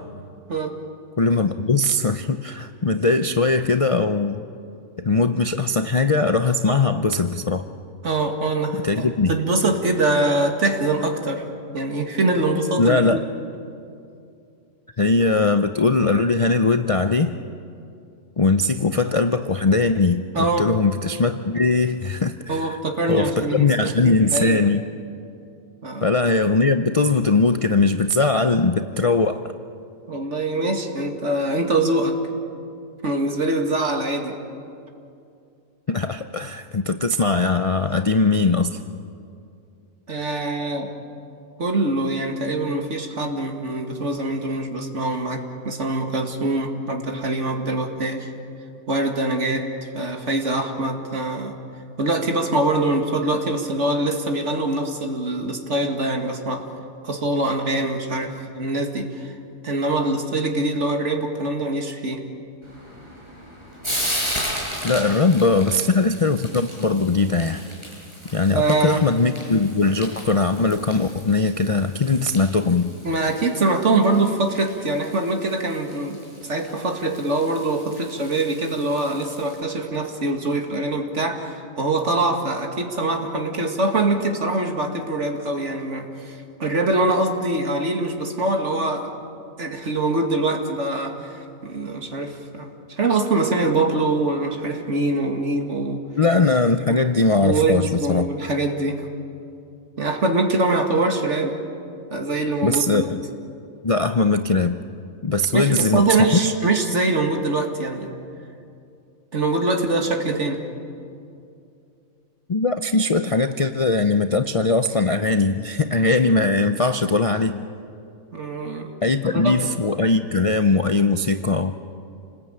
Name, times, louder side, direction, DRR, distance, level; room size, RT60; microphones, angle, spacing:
voice 1, 1.2-4.4 5.0-7.7 8.7-9.3 12.7-13.2 15.0-17.4 18.4-22.8 23.1-24.8 26.0-29.5 35.9-38.8 64.8-67.6 68.3-72.9 96.2-98.3 102.6-103.2 103.8-104.8 105.2-106.0 112.5-117.7 119.0-121.7, left 3 dB, 40° left, 8 dB, 0.5 m, -20 dB
voice 2, 8.0-11.4 11.7-13.2 20.4-20.7 22.5-24.6 25.8-26.0 30.1-32.2 33.0-34.4 40.1-40.9 41.6-48.3 48.9-49.7 49.9-51.6 52.0-56.7 57.0-59.3 59.6-62.2 65.5-65.6 68.5-69.0 73.0-89.1 89.6-96.0 96.9-97.0 97.4-99.1 100.0-101.6 102.1-103.1 105.5-108.1 109.3-110.6 118.3-118.9 119.3-119.6, right 2 dB, 60° right, 4 dB, 2.4 m, -23 dB
Frying (food), 62.6-79.6, equal, 20° right, 7.8 m, -35 dB
28.5 x 20.0 x 8.8 m, 2.5 s
omnidirectional pair, 1.4 m